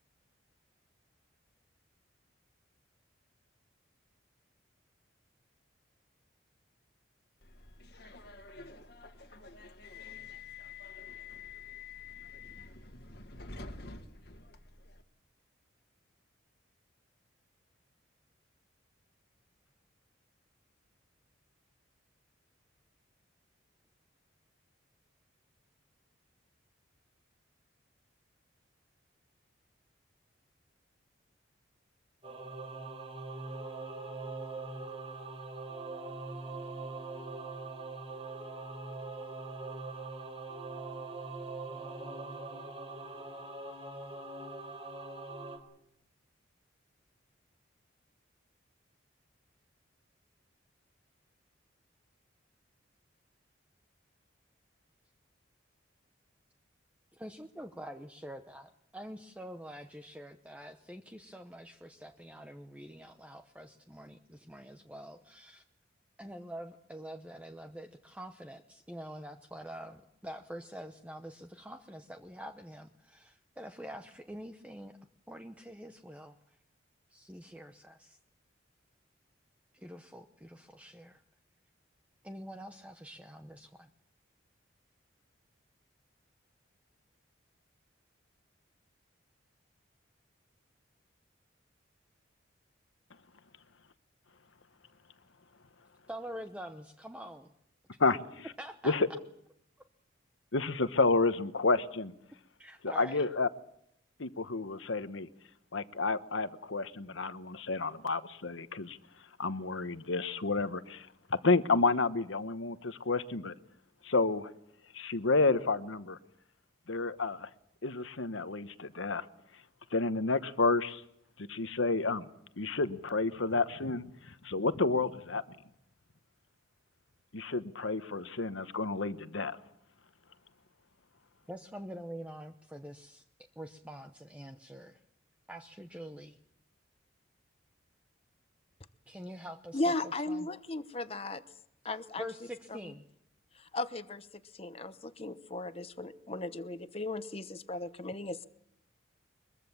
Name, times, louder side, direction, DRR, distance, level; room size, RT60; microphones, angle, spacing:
Subway metro underground, 7.4-15.0, left 4 dB, 55° left, 1.7 m, -48 dB
Singing / Musical instrument, 32.2-45.6, right 3 dB, 30° right, 3.7 m, -42 dB
voice 1, 57.1-65.6 66.2-75.0 75.3-76.6 77.1-78.2 79.7-81.2 82.2-83.9 96.1-97.5 98.6-99.2 102.6-103.2 131.5-133.2 133.6-135.0 135.5-136.4 139.1-139.8 140.3-140.5 142.2-143.0, equal, 5° right, 6 dB, 0.8 m, -46 dB
voice 2, 98.0-98.5 98.8-99.1 100.5-102.1 102.8-103.5 104.2-105.3 105.7-109.0 109.4-113.5 114.0-114.5 114.9-116.2 116.9-117.5 117.8-119.2 119.9-121.0 121.4-122.3 122.6-125.4 127.3-129.6, left 3 dB, 85° left, 12 dB, 1.2 m, -30 dB
voice 3, 139.7-141.4 141.8-142.3 143.6-144.3 144.5-148.5, left 2 dB, 30° left, 12 dB, 0.9 m, -36 dB
23.0 x 22.0 x 7.2 m, 0.74 s
head